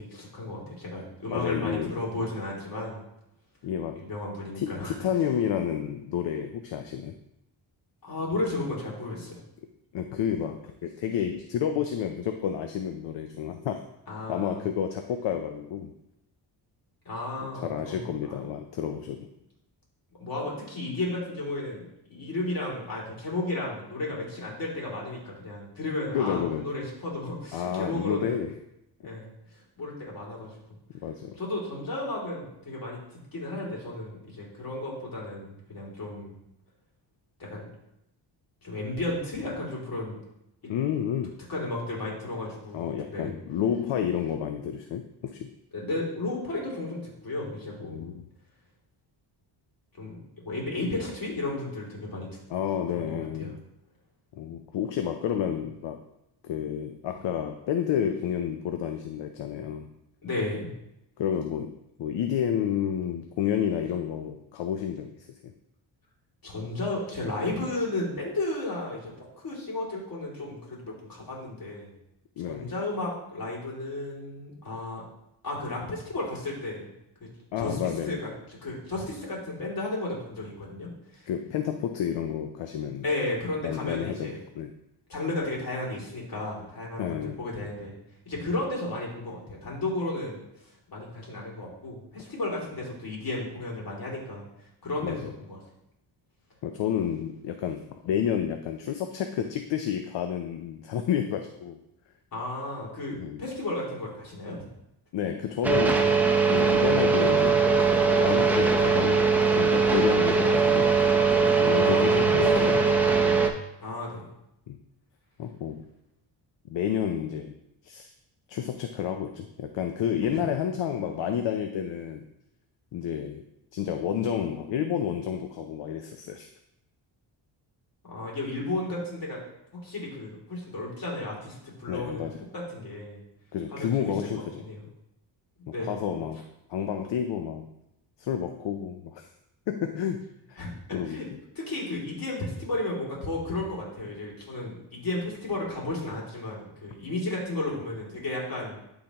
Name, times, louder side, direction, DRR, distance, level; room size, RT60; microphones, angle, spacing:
voice 1, 0.0-3.0 3.9-4.9 8.0-9.4 14.1-14.6 17.0-18.0 20.2-28.4 29.0-29.3 29.5-30.5 31.4-33.0 33.3-36.4 37.4-37.6 38.6-40.2 41.5-43.3 45.7-48.1 50.0-52.3 52.6-52.7 52.9-53.5 60.2-60.7 66.4-69.1 69.4-71.9 72.5-75.0 75.4-76.9 77.6-81.3 83.0-84.4 85.1-88.0 88.3-90.4 90.9-94.4 94.8-95.6 102.3-104.6 111.8-112.7 113.8-114.3 120.3-120.4 128.0-129.4 129.7-133.2 133.7-134.8 135.7-135.9 140.6-140.7 141.0-141.3 141.5-148.8, left 2 dB, 50° left, -3 dB, 2.8 m, -33 dB
voice 2, 1.3-1.9 3.6-4.0 4.5-7.1 9.9-13.8 14.3-15.9 17.4-19.3 26.1-26.7 27.5-28.5 29.0-29.1 31.0-31.4 40.7-41.3 42.7-45.5 47.8-48.2 52.5-53.6 54.3-56.0 56.4-59.9 61.2-61.7 62.0-65.4 72.4-72.7 77.5-78.2 81.3-83.1 83.6-84.7 87.0-87.4 95.0-95.3 96.6-101.8 103.1-103.4 105.1-106.2 106.5-107.6 108.2-109.2 109.5-110.9 111.6-112.8 114.7-114.8 115.4-115.9 116.7-117.5 117.8-118.1 118.5-122.3 122.9-123.4 123.7-126.5 131.9-132.4 133.5-134.6 135.7-136.4 136.7-137.7 138.2-139.3 139.7-140.2 140.5-140.6 140.9-141.2, left 9 dB, 70° left, 5 dB, 0.7 m, -30 dB
sound 1, 105.6-113.5, right 5 dB, 5° right, 0.8 m, -21 dB
12.0 x 4.0 x 3.0 m, 0.84 s
cardioid pair, 105°, 46 cm